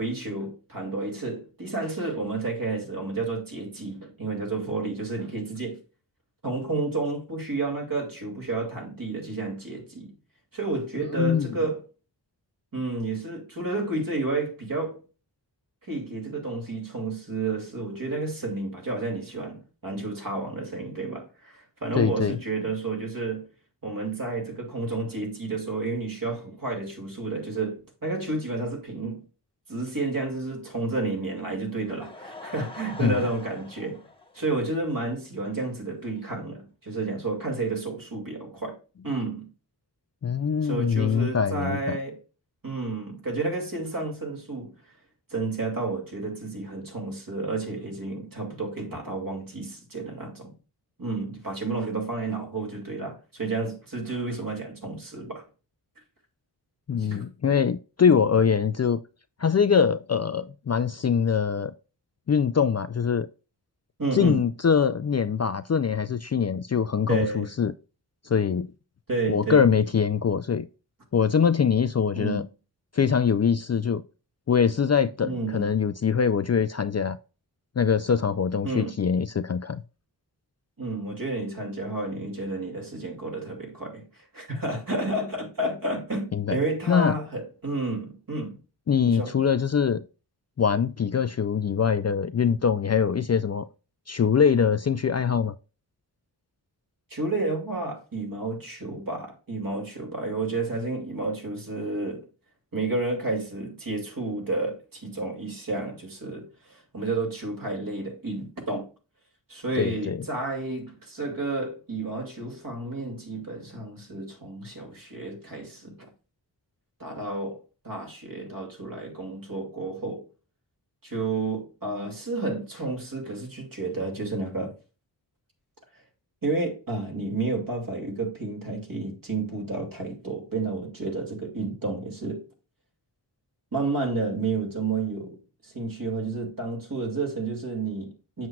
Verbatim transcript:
回球弹多一次，第三次我们才开始，我们叫做截击，英文叫做 volley， 就是你可以直接从空中不需要那个球不需要弹地的，就像截击。所以我觉得这个，嗯，嗯也是除了这规则以外，比较可以给这个东西充实的是，我觉得那个声音吧，就好像你喜欢篮球擦网的声音，对吧？反正我是觉得说，就是我们在这个空中截击的时候，因为你需要很快的球速的，就是那个球基本上是平。直线这样子是冲着你碾来就对的啦，就那种感觉，所以我就是蛮喜欢这样子的对抗的，就是讲说看谁的手速比较快，嗯嗯，所以就是在嗯，感觉那个线上胜数增加到我觉得自己很充实，而且已经差不多可以达到忘记时间的那种，嗯，把全部东西都放在脑后就对了，所以这样子这就是为什么讲充实吧，嗯，因为对我而言就。它是一个呃蛮新的运动嘛，就是近这年吧，嗯嗯这年还是去年就横空出世，所以我个人没体验过，所以我这么听你一说，我觉得非常有意思。就我也是在等，嗯、可能有机会我就会参加那个社团活动去体验一次看看。嗯，我觉得你参加的话，你会觉得你的时间过得特别快。明白。因为它很嗯嗯。你除了就是玩比克球以外的运动，你还有一些什么球类的兴趣爱好吗？球类的话，羽毛球吧，羽毛球吧，因为我觉得相信羽毛球是每个人开始接触的其中一项，就是我们叫做球拍类的运动。所以在这个羽毛球方面，基本上是从小学开始打到大学，到出来工作过后，就呃是很充实，可是就觉得就是那个，因为啊、呃、你没有办法有一个平台可以进步到太多，变得我觉得这个运动也是慢慢的没有这么有兴趣的话，就是当初的热忱就是你。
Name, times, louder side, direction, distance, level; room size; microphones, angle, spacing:
voice 1, 0.0-5.8 6.4-10.1 10.5-11.8 12.7-15.0 15.9-23.5 23.8-29.2 29.7-34.0 34.3-38.8 39.0-39.5 40.6-42.2 42.6-44.7 45.3-50.5 51.0-55.5 57.0-57.2 64.0-64.4 67.1-67.5 69.1-69.6 72.2-72.4 75.2-75.7 78.6-79.0 80.8-88.6 89.0-89.3 97.1-102.2 102.7-108.9 109.5-116.1 117.0-120.3 121.0-124.7 126.4-132.4 133.7-138.5, right 3 dB, 50° right, 2.6 m, -31 dB
voice 2, 11.1-11.5 22.0-22.4 33.0-33.2 40.2-42.0 56.9-59.0 59.4-61.7 62.3-63.3 64.1-67.7 68.2-68.7 69.3-70.7 71.1-72.4 72.9-74.0 74.5-77.2 77.8-79.8 86.3-86.6 86.9-87.1 88.9-90.0 90.6-93.7 94.1-95.5 109.8-110.2, left 6 dB, 40° left, 0.4 m, -23 dB
Laughter / Crowd, 31.7-35.1 35.4-35.5 36.1-36.2 36.4-36.5, left 2 dB, 10° left, 1.2 m, -44 dB
7.7 x 7.3 x 2.3 m
wide cardioid pair, 90°, 43 cm